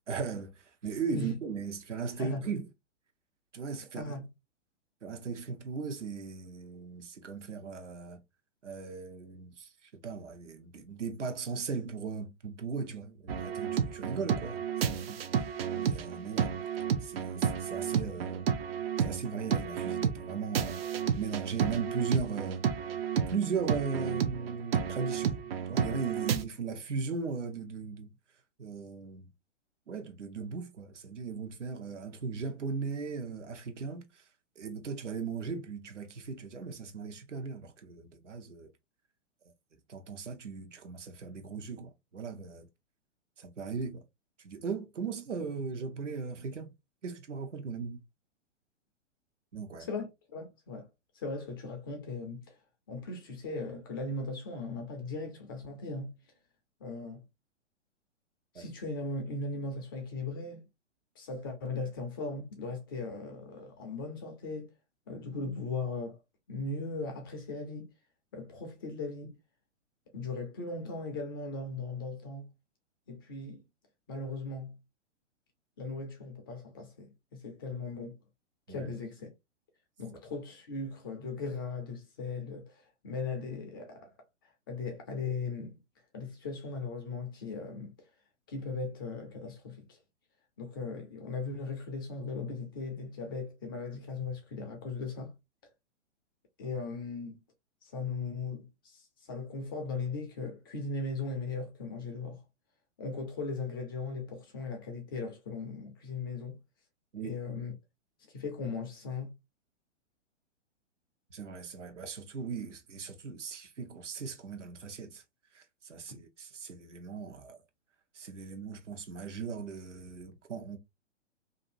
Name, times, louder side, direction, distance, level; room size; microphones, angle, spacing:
voice 1, 0.1-2.7 3.5-4.1 5.0-8.2 8.6-15.5 15.7-16.5 17.0-18.4 19.0-20.8 21.1-22.6 23.3-28.1 28.6-29.3 29.9-34.2 34.6-38.7 39.9-42.7 43.4-44.0 44.4-46.7 47.0-48.0 49.5-49.9 58.5-58.6 78.7-78.9 107.1-107.4 111.3-115.2 115.5-117.6 118.1-120.8, right 5 dB, 75° right, 0.9 m, -38 dB
voice 2, 4.0-4.3 49.8-50.9 51.1-52.6 52.9-56.2 56.8-57.2 58.5-60.7 61.2-64.7 65.1-66.2 66.5-67.9 68.3-69.4 70.1-72.5 73.1-73.6 74.1-74.7 75.8-78.2 78.7-79.3 80.0-84.1 84.7-85.8 86.1-87.9 88.5-90.0 90.6-95.3 96.6-97.4 97.8-102.4 103.0-106.6 107.2-107.7 108.2-109.3, left 3 dB, 20° left, 0.3 m, -38 dB
sound 1, 13.3-26.4, right 8 dB, 55° right, 0.5 m, -32 dB
2.6 x 2.5 x 2.6 m
figure-of-eight pair, 115°, 36 cm